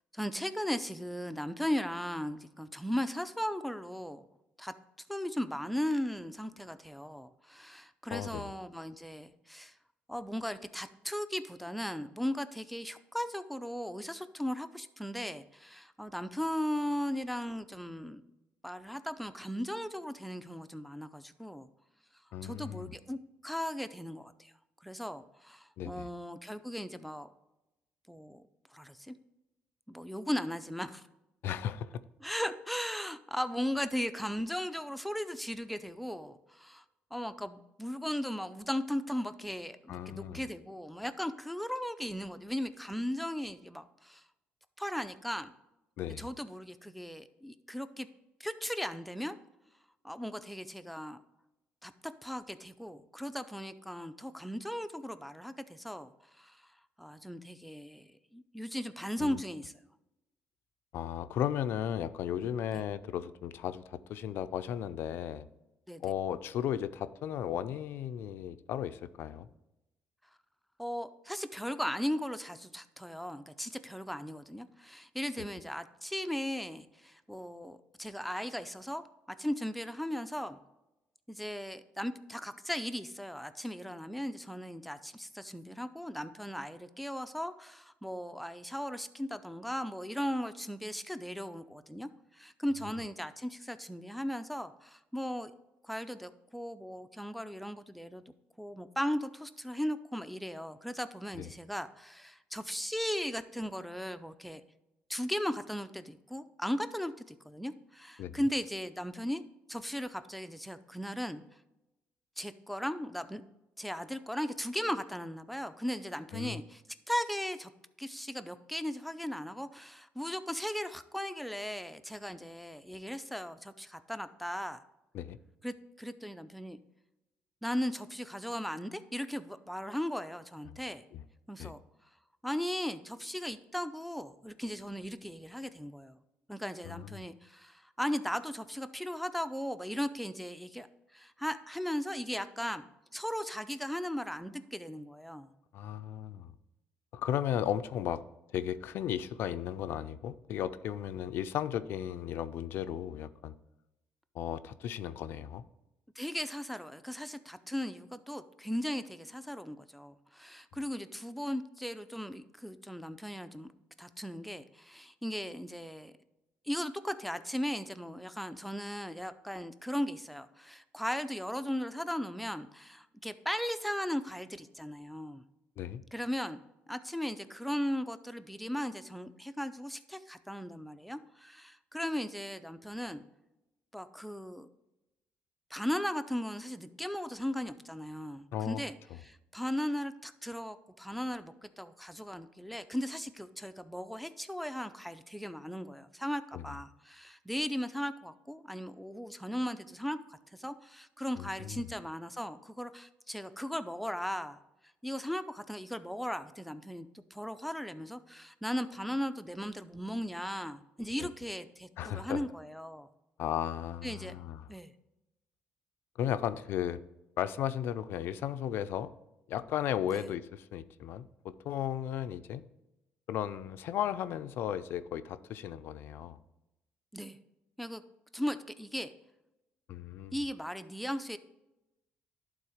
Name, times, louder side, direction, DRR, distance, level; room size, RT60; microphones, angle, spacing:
voice 1, 0.1-4.3 4.6-4.7 5.1-9.7 10.1-18.2 18.6-21.7 22.4-24.5 24.8-27.3 28.1-28.4 28.7-29.1 29.9-31.0 32.2-36.8 37.1-44.2 44.8-45.5 46.2-48.1 48.4-49.4 50.0-51.2 51.8-56.1 56.4-56.6 57.0-59.7 65.9-66.0 70.8-79.0 79.4-80.6 81.3-95.5 95.8-104.6 105.1-109.4 109.7-111.4 112.4-113.4 113.8-116.8 117.1-117.7 118.0-124.8 125.6-126.8 127.6-131.0 131.5-131.8 132.4-136.2 136.5-140.9 141.1-142.8 143.1-145.5 156.2-163.7 164.0-166.1 166.7-175.4 176.1-176.6 176.9-183.2 183.9-184.7 185.7-188.9 189.2-204.6 205.0-213.1 214.0-214.4 214.7-214.9 220.1-220.3 227.1-227.4 227.8-228.0 228.3-229.1 230.3-231.4, equal, ahead, 10 dB, 0.5 m, -37 dB
voice 2, 8.1-8.5 22.3-22.9 25.8-26.1 31.4-31.9 39.9-40.4 46.0-46.3 59.2-59.4 60.9-65.5 66.0-69.5 101.3-101.5 108.2-108.4 116.3-116.6 125.1-125.4 130.7-130.8 131.1-131.2 131.6-131.7 136.8-137.2 145.7-146.5 147.1-148.2 148.5-153.5 154.3-155.6 175.8-176.0 188.5-188.8 196.5-196.6 201.4-201.9 211.2-211.3 212.0-212.4 213.4-214.7 216.2-217.0 217.4-219.1 219.5-222.6 223.3-226.4 229.9-230.4, left 10 dB, 70° left, 13 dB, 0.4 m, -35 dB
11.5 x 3.8 x 5.0 m, 0.93 s
cardioid pair, 110°, 4 cm